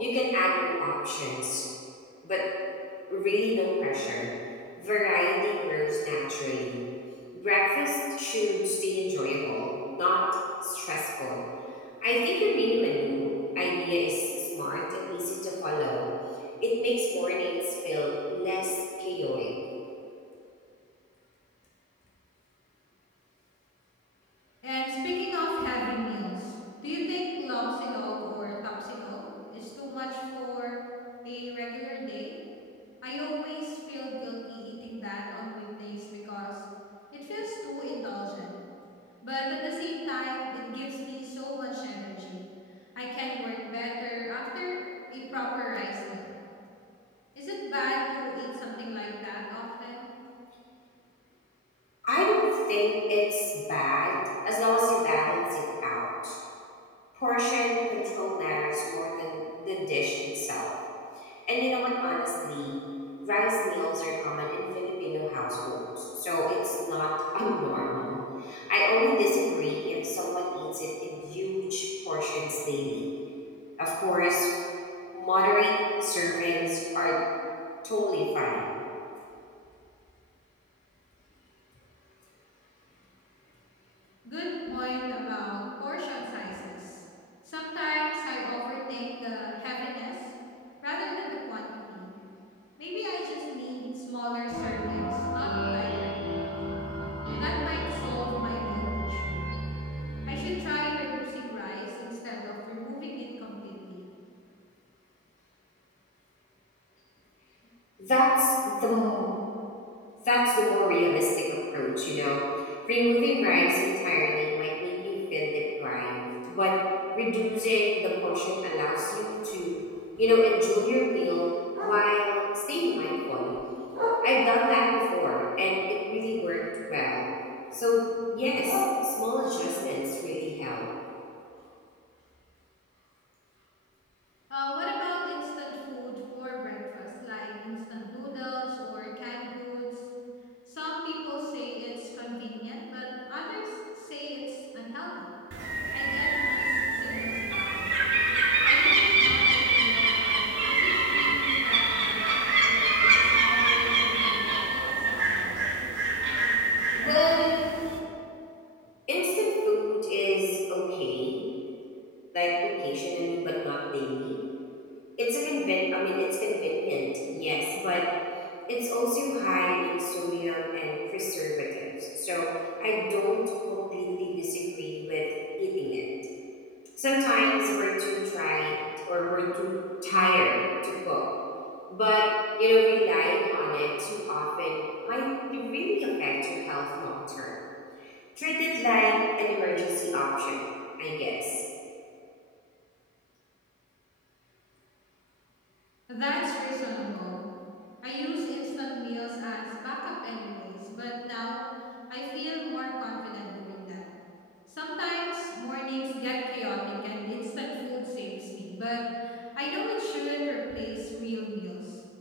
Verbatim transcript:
You can add more options, but really no pressure. Variety grows naturally. Breakfast should stay enjoyable, not stressful. I think your mini menu idea is smart and easy to follow. It makes mornings feel less chaotic. And speaking of heavy meals, do you think lumsinog or tapsinog is too much for a regular day? I always feel guilty eating that on weekdays because it feels too indulgent. But at the same time, it gives me so much energy. I can work better after a proper rice meal. Is it bad to eat something like that often? I don't think it's bad as long as you balance it out. Portion control matters more than the dish itself. And you know what, honestly, rice meals are common in Filipino households, so it's not abnormal. I only disagree if someone eats it in huge portions daily. Of course, moderate servings are totally fine. Good point about portion sizes. Sometimes I overthink the heaviness rather than the quantity. Maybe I just need smaller servings, not lighter. That might solve my guilt issue. I should try reducing rice instead of removing it completely. That's the that's the more realistic approach, you know. Removing rice entirely might make you feel deprived, but reducing the portion allows you to, you know, enjoy your meal while staying mindful. I've done that before and it really worked well. So, yes, small adjustments really help. Uh, what about instant food for breakfast, like instant noodles or canned goods? Some people say it's convenient, but others say it's unhealthy. I get mixed signals about it. I think it's not ideal, but is it really that bad if it's always available sometimes? Well, instant food is okay, like occasionally, but not daily. It's a conven- I mean, it's convenient, yes, but it's also high in sodium and preservatives. So I don't completely disagree with eating it. Sometimes we're too tired or we're too tired to cook, but you know, relying on it too often might really affect your health long term. Treat it like an emergency option, I guess. That's reasonable. I use instant meals as backup anyways, but now I feel more confident doing that. Sometimes mornings get chaotic and instant food saves me, but I know it shouldn't replace real meals.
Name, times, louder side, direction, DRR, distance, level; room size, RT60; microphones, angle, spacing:
voice 1, 0.0-1.7 2.2-2.4 3.1-4.3 4.8-6.8 7.3-10.2 10.6-11.4 12.0-16.1 16.6-19.5 52.0-54.2 54.4-56.4 57.1-60.7 61.2-62.8 63.2-73.1 73.8-74.5 75.1-75.7 76.0-77.2 77.8-78.7 108.0-109.3 110.2-116.8 117.1-119.8 120.2-121.5 121.8-123.5 124.2-127.2 127.7-128.1 128.3-128.7 129.0-130.8 156.9-157.6 159.1-161.5 162.3-164.4 165.2-167.1 167.3-168.0 168.7-172.5 172.8-173.4 173.7-175.2 175.6-176.0 177.0-179.7 180.0-181.2 181.9-182.3 182.6-187.6 188.0-190.6 191.0-191.4, left 1 dB, 40° left, -4 dB, 0.7 m, -27 dB
voice 2, 24.6-26.6 26.8-30.8 31.2-32.4 33.0-36.6 37.1-38.6 39.2-42.4 42.9-44.8 45.1-46.3 47.4-50.1 84.2-87.0 87.4-90.3 90.8-92.1 92.8-96.5 97.3-99.4 100.3-104.0 134.5-140.0 140.7-145.3 145.9-147.9 148.6-154.4 154.7-155.6 196.1-197.4 198.0-201.6 202.1-204.0 204.7-212.0, left 1 dB, 85° left, -3 dB, 1.2 m, -35 dB
Meandering loop re-mix, 94.5-101.1, equal, 30° right, 1.2 m, -33 dB
Bark, 119.2-122.4 122.8-124.7 125.2-127.0 127.3-129.6 130.0-133.9 134.3-134.4 134.7-135.1 135.5-135.6 135.9-136.0 136.5-136.6, left 1 dB, 70° right, 1.3 m, -37 dB
sound 1, 145.5-158.0, right 3 dB, 85° right, 0.7 m, -25 dB
6.2 x 4.2 x 4.3 m, 2.6 s
head